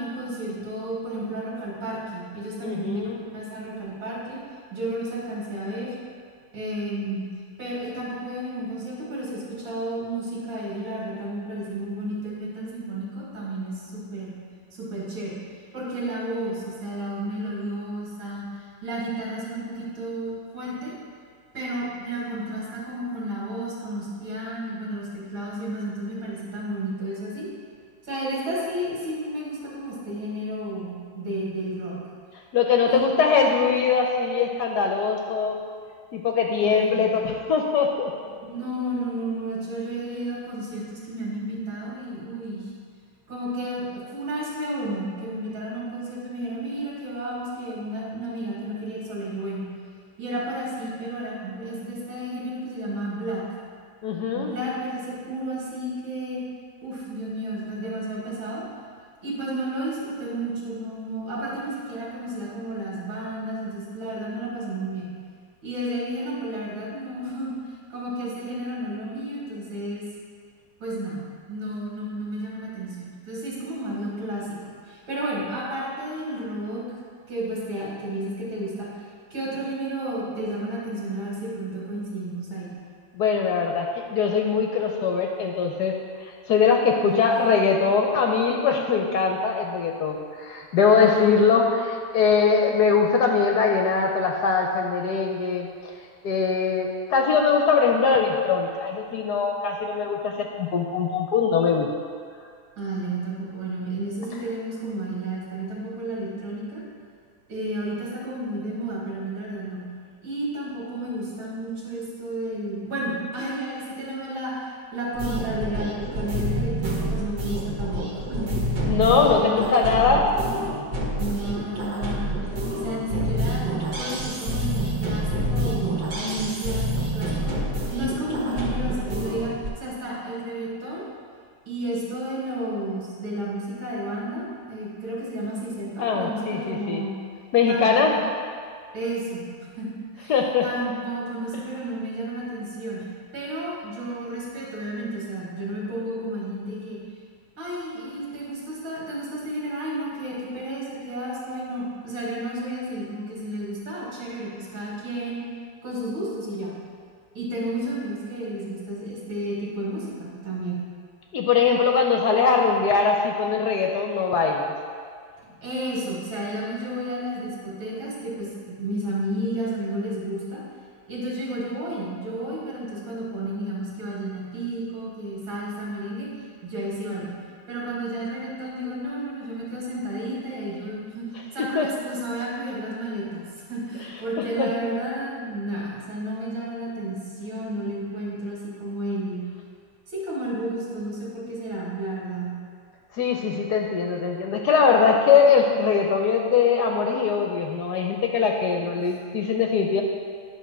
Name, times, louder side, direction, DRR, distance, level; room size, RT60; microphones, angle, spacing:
voice 1, 0.0-4.4 4.7-5.9 6.5-7.3 7.6-14.4 14.7-15.4 15.7-18.5 18.8-20.9 21.5-27.5 28.0-32.0 32.9-33.0 36.6-37.2 38.4-42.7 43.3-49.6 50.2-53.5 54.3-56.4 56.8-58.6 59.2-65.1 65.6-67.5 67.9-70.0 70.8-71.2 71.5-76.8 77.3-78.9 79.3-82.7 87.0-87.7 90.8-91.5 102.8-106.8 107.5-109.8 110.2-114.6 114.9-120.2 121.2-122.4 122.8-123.6 124.0-127.5 127.9-129.5 129.8-131.1 131.7-137.1 137.7-138.1 138.9-139.9 140.2-140.3 140.6-143.0 143.3-147.0 147.6-155.4 155.8-156.7 157.3-160.8 165.4-170.6 171.1-176.3 176.6-177.4 177.7-189.4 190.1-192.5 199.3-199.4, right 1 dB, 80° right, -5 dB, 3.1 m, -32 dB
voice 2, 2.6-3.2 32.5-35.6 36.1-38.1 54.0-54.5 83.1-86.0 86.2-95.7 96.2-101.9 118.9-120.2 136.0-137.0 137.5-138.1 140.3-140.6 161.3-164.7 181.7-181.9 184.6-184.7 193.1-200.0, left 5 dB, 65° left, 2 dB, 1.1 m, -21 dB
sound 1, 115.1-129.7, right 1 dB, 60° right, 2.1 m, -28 dB
10.5 x 4.5 x 6.1 m, 2.1 s
omnidirectional pair, 2.2 m